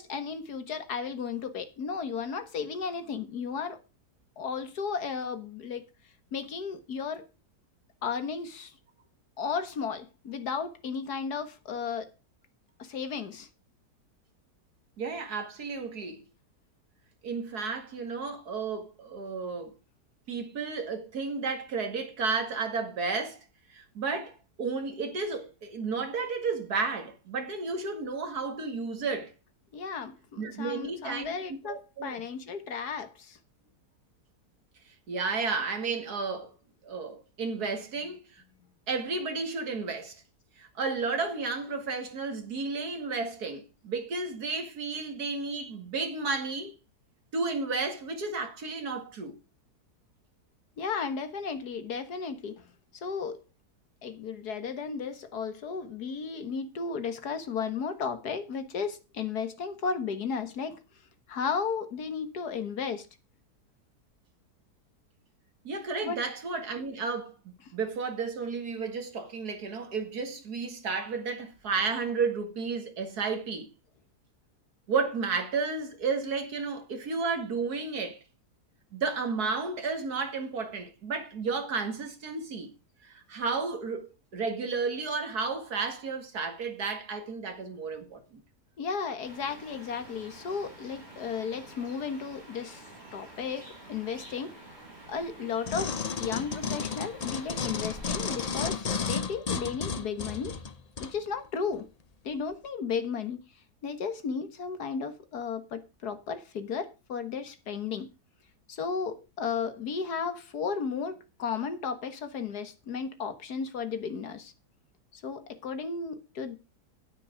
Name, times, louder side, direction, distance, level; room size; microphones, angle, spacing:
voice 1, 0.0-3.8 4.4-5.8 6.3-7.2 8.0-8.8 9.4-12.1 12.8-13.5 29.7-33.4 50.8-52.7 53.0-53.4 54.0-60.8 61.3-63.1 66.0-66.2 88.8-94.6 95.1-100.6 101.0-101.9 102.2-103.4 103.8-108.1 108.7-114.5 115.1-116.6, left 6 dB, 65° left, 2.0 m, -34 dB
voice 2, 15.0-16.2 17.2-19.7 20.3-23.4 23.7-29.3 30.4-31.3 31.7-32.2 35.1-36.5 36.8-38.4 38.9-40.1 40.6-46.7 47.3-49.3 65.6-73.7 74.9-78.2 78.9-82.7 83.0-88.4, right 4 dB, 65° right, 2.6 m, -32 dB
sound 1, 89.2-98.7, right 1 dB, 25° right, 5.7 m, -48 dB
sound 2, 95.7-101.1 101.7-101.8, left 5 dB, 90° left, 0.3 m, -33 dB
9.4 x 9.4 x 5.0 m
omnidirectional pair, 1.8 m